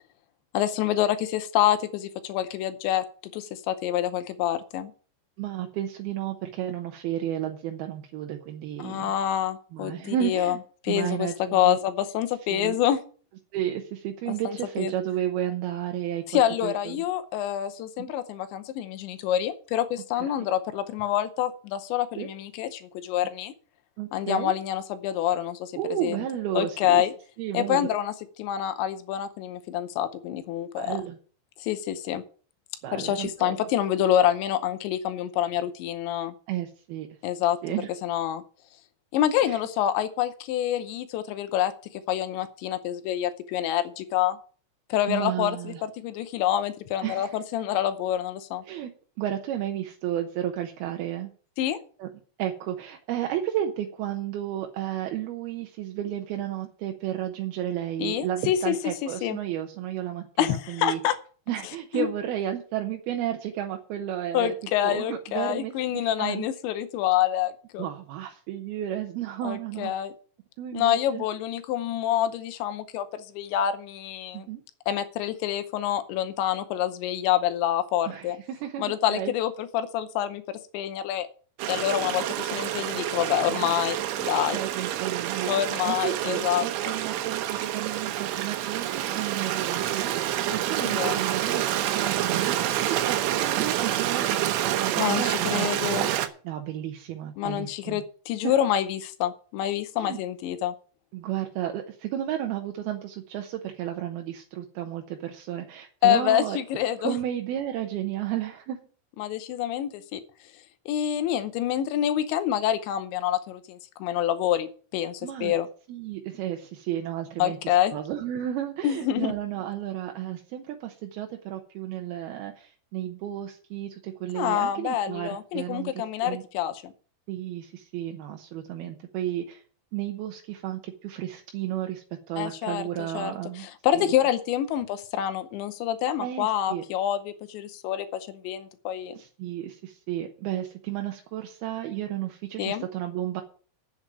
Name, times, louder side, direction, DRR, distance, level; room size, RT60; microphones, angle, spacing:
voice 1, 0.5-3.1 3.3-4.9 8.8-10.6 10.8-13.0 14.3-14.9 16.3-23.5 24.1-25.7 26.0-26.2 26.5-27.1 27.5-28.1 28.4-31.0 31.6-32.2 32.9-36.3 37.2-37.6 38.0-38.4 39.1-44.4 44.9-48.6 51.6-51.8 58.0-58.7 59.0-59.4 60.4-61.2 61.9-62.1 64.3-67.9 69.4-70.1 70.7-74.5 74.9-78.4 78.8-81.3 81.7-84.6 85.5-86.7 90.8-91.2 95.0-96.1 97.4-100.7 106.0-107.2 109.2-110.2 110.9-115.7 117.4-117.9 118.8-119.3 124.4-126.9 132.4-132.8 133.1-139.2 142.6-142.9, left 11 dB, 80° left, 10 dB, 3.0 m, -27 dB
voice 2, 5.4-9.1 9.7-10.6 10.9-11.8 12.5-12.8 13.5-16.2 16.6-17.0 18.0-18.1 20.2-20.5 22.2-22.3 24.0-24.5 25.8-27.0 27.4-27.9 30.8-31.2 32.8-33.6 36.5-37.1 37.6-37.9 39.4-39.6 45.1-45.8 47.0-47.3 48.7-48.9 49.2-51.3 52.0-52.1 52.4-61.0 61.5-64.5 64.8-66.5 67.8-69.9 70.6-71.3 74.3-74.6 78.1-79.3 83.5-83.7 84.5-85.5 85.9-98.0 98.4-98.5 100.0-100.2 101.1-106.6 107.0-108.8 115.2-115.5 115.9-126.4 127.3-129.6 129.9-133.7 133.9-134.1 136.2-136.8 139.2-143.4, right 12 dB, 75° right, 3 dB, 2.5 m, -32 dB
Stream, 81.6-96.3, right 12 dB, 90° right, 3.5 m, -28 dB
8.7 x 7.6 x 8.9 m, 0.42 s
omnidirectional pair, 5.3 m